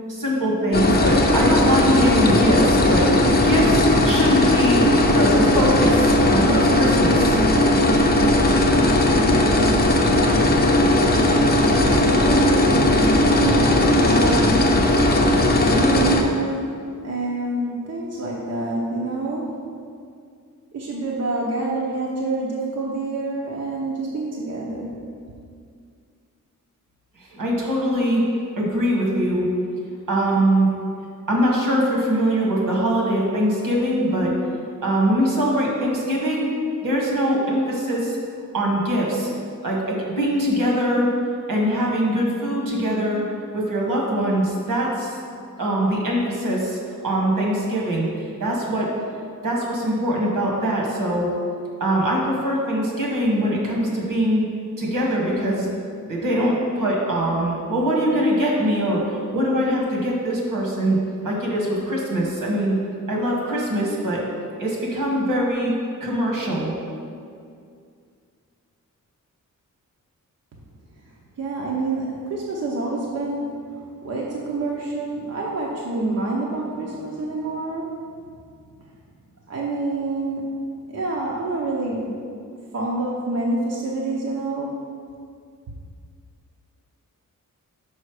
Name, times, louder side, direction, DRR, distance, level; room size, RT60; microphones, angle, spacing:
voice 1, 0.1-3.1 3.4-4.8 5.1-7.4 27.2-28.2 28.6-29.5 30.1-30.7 31.3-34.3 34.8-36.5 36.8-38.2 38.5-39.3 39.6-41.1 41.5-43.3 43.5-45.1 45.6-48.1 48.4-48.9 49.4-51.3 51.8-54.4 54.8-55.7 56.0-59.0 59.3-62.7 63.1-64.2 64.6-65.7 66.0-66.7, equal, 85° right, -3 dB, 1.8 m, -22 dB
sound 1, 0.7-16.2, left 1 dB, 30° left, 0.6 m, -17 dB
voice 2, 11.8-15.1 15.7-19.6 20.7-25.0 71.4-78.0 79.5-80.6 80.9-82.3 82.7-84.8, right 2 dB, 50° right, -3 dB, 0.8 m, -27 dB
5.6 x 5.5 x 4.8 m, 2.3 s
wide cardioid pair, 150°, 32 cm